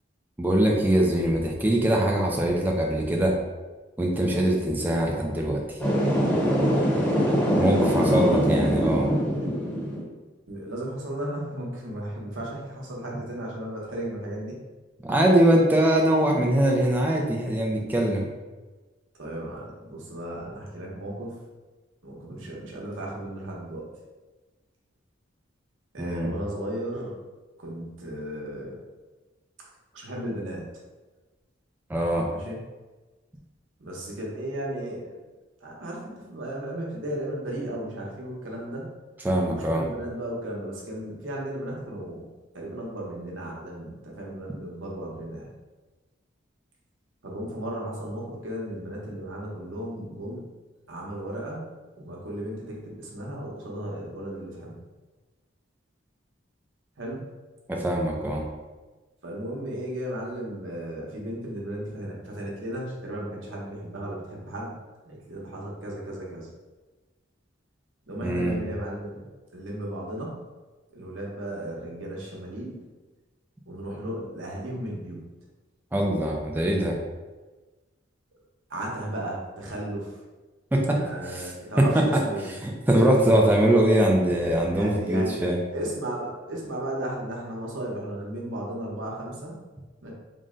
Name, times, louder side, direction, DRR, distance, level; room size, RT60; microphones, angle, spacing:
voice 1, 0.4-3.4 4.0-5.8 7.6-9.1 15.0-18.3 26.0-26.3 31.9-32.3 39.2-39.9 57.7-58.4 68.2-68.6 75.9-77.0 80.7-81.5 81.8-82.2 82.6-85.6, right 1 dB, 10° right, -1 dB, 0.3 m, -22 dB
sound 1, 5.8-10.0, equal, 5° left, 0.8 m, -23 dB
voice 2, 7.5-8.2 10.5-14.6 19.2-21.4 22.0-23.9 25.9-27.1 27.6-28.8 29.9-30.7 32.3-32.6 33.8-35.2 35.6-38.9 39.4-42.3 42.5-45.5 47.2-50.5 50.9-51.6 52.0-54.8 57.0-57.2 59.2-64.7 65.0-66.5 68.1-69.3 69.5-70.4 70.9-72.8 73.7-75.3 78.7-80.1 80.9-82.5 84.7-85.4 85.7-89.6 90.0-90.1, right 1 dB, 75° right, -3 dB, 0.9 m, -35 dB
3.7 x 2.1 x 3.7 m, 1.2 s
head